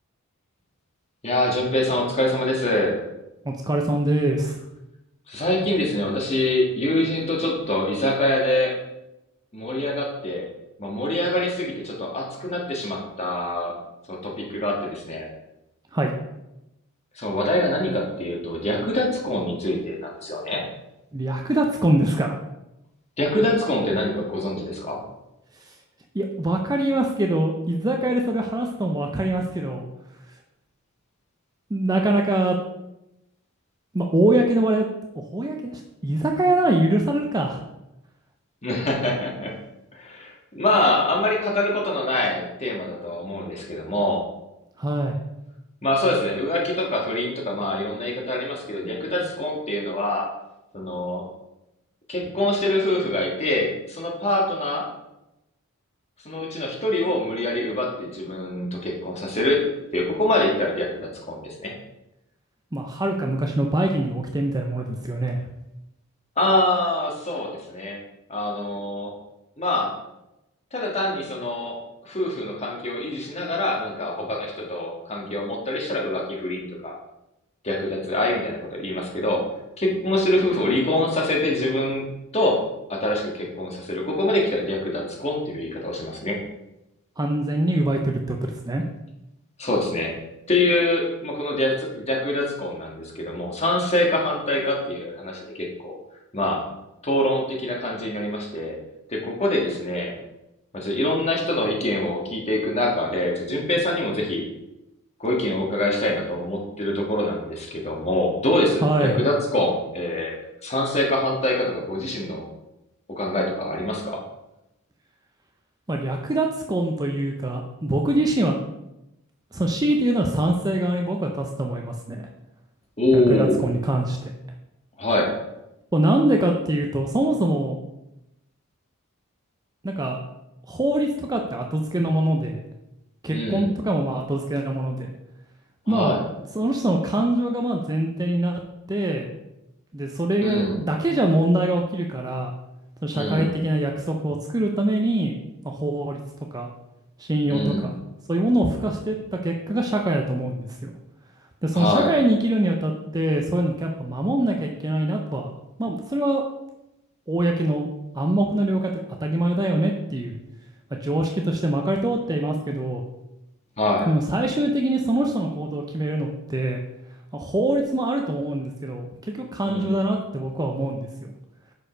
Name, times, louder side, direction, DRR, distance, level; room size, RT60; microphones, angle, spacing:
voice 1, 1.2-3.0 5.3-8.8 9.5-10.5 10.8-13.7 14.1-15.3 17.1-20.6 23.2-25.0 38.6-39.5 39.9-44.2 45.8-50.3 50.7-51.2 52.1-54.8 56.2-59.7 59.9-61.7 66.4-68.0 68.3-69.1 69.6-70.0 70.7-71.7 72.0-76.9 77.6-79.5 79.8-82.1 82.3-86.4 89.6-90.1 90.5-95.9 96.3-96.6 97.0-98.8 99.1-100.1 100.7-104.5 105.2-110.4 110.6-112.5 113.1-114.2 123.0-123.7 125.0-125.3 133.3-133.7 135.9-136.2 140.4-140.8 143.1-143.6 147.5-147.9 151.7-152.1 163.8-164.1 169.6-170.0, left 1 dB, 30° left, 0 dB, 1.6 m, -24 dB
voice 2, 3.4-4.6 15.9-16.1 21.1-22.3 25.7-25.8 26.1-29.8 31.7-32.6 33.9-34.9 35.2-37.6 44.8-45.2 62.7-65.4 87.2-88.8 108.8-109.2 115.9-118.5 119.5-122.3 123.1-124.3 125.9-127.8 129.8-130.2 130.7-132.6 133.2-135.1 135.9-136.2 136.5-138.6 138.9-139.3 139.9-142.5 143.0-145.3 145.6-146.2 146.5-146.7 147.2-147.9 148.3-150.9 151.6-155.5 155.8-156.4 157.3-157.9 158.1-160.4 161.0-163.0 164.1-166.8 167.3-171.1, right 1 dB, 15° right, 2 dB, 0.5 m, -23 dB
6.4 x 5.2 x 5.0 m, 0.91 s
head